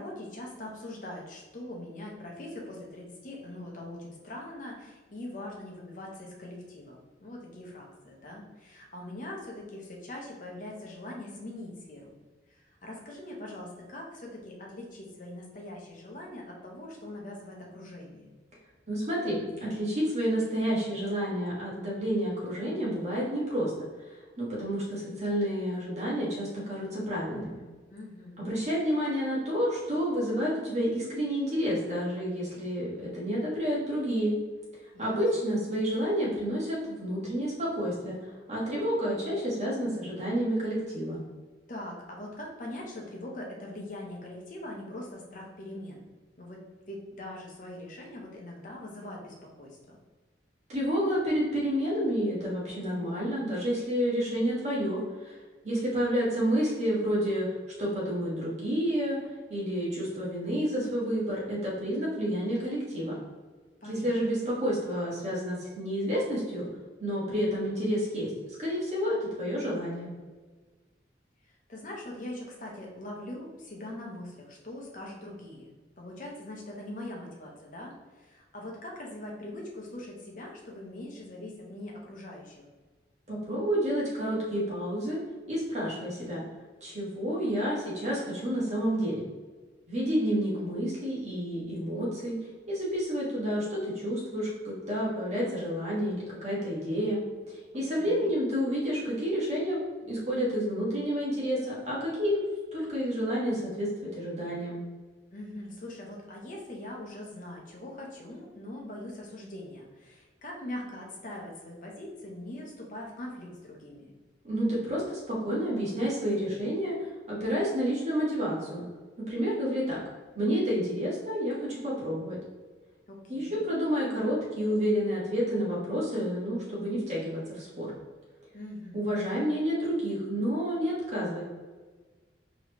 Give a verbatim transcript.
работе часто обсуждают, что менять профессию после тридцати, ну, это очень странно, и важно не выбиваться из коллектива. Ну, вот такие фразы, да. А у меня все-таки все чаще появляется желание сменить сферу. Расскажи мне, пожалуйста, как все-таки отличить свои настоящие желания от того, что навязывает окружение? Ну смотри, отличить свои настоящие желания от давления окружения бывает непросто, ну потому что социальные ожидания часто кажутся правильными. Мгм. Обращай внимание на то, что вызывает у тебя искренний интерес, даже если это не одобряют другие. Ясно. Обычно свои желания приносят внутреннее спокойствие, а тревога чаще связана с ожиданиями коллектива. Так, а вот как понять, что тревога — это влияние коллектива, а не просто страх перемен? Ну вот ведь даже свои решения вот иногда вызывают беспокойство. Тревога перед переменами — это вообще нормально, даже если решение твое. Если появляются мысли вроде «что подумают другие» или чувство вины за свой выбор — это признак влияния коллектива. Если же Понятно. беспокойство связано с неизвестностью, но при этом интерес есть, скорее всего, это твое желание. Ты знаешь, вот я еще, кстати, ловлю себя на мыслях, что скажут другие. Получается, значит, это не моя мотивация, да? А вот как развивать привычку слушать себя, чтобы меньше зависеть от мнения окружающих? Попробуй делать короткие паузы и спрашивай себя, чего я сейчас хочу на самом деле. Веди дневник мыслей и эмоций и записывай туда, что ты чувствуешь, когда появляется желание или какая-то идея. И со Окей. временем ты увидишь, какие решения исходят из внутреннего интереса, а какие только из желания соответствовать ожиданиям. Мгм. Слушай, вот а если я уже знаю, чего хочу, но боюсь осуждения, как мягко отстаивать свою позицию, не вступая в конфликт с другими? Ну, ты просто спокойно объясняй свои решения, опираясь на личную мотивацию. Например, говори так: «Мне это интересно, я хочу попробовать». Еще Окей. продумай короткие и уверенные ответы на вопросы, ну, чтобы не втягиваться в спор. Мгм. Уважай мнение других, но не отказывай.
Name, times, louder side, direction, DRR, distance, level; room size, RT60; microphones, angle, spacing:
voice 1, 0.0-12.1 12.5-18.3 27.9-28.5 34.9-35.5 41.7-46.1 46.4-46.6 46.9-50.0 63.8-64.4 71.7-75.7 76.0-77.9 78.2-82.6 97.7-98.3 105.3-114.1 123.1-123.6 128.5-129.0, left 1 dB, 45° left, -1 dB, 0.9 m, -42 dB
voice 2, 18.9-23.7 24.0-27.6 28.4-34.3 35.0-38.2 38.5-41.2 50.7-55.4 55.6-57.5 57.8-59.2 59.5-63.2 63.8-66.6 67.0-68.3 68.6-70.1 83.3-85.2 85.5-86.4 86.8-89.2 89.9-92.4 92.7-97.2 97.7-99.8 100.1-102.4 102.7-104.8 114.4-118.8 119.3-120.0 120.3-122.4 123.3-127.9 128.9-131.4, equal, 40° right, -6 dB, 1.4 m, -29 dB
4.2 x 3.1 x 3.0 m, 1.3 s
head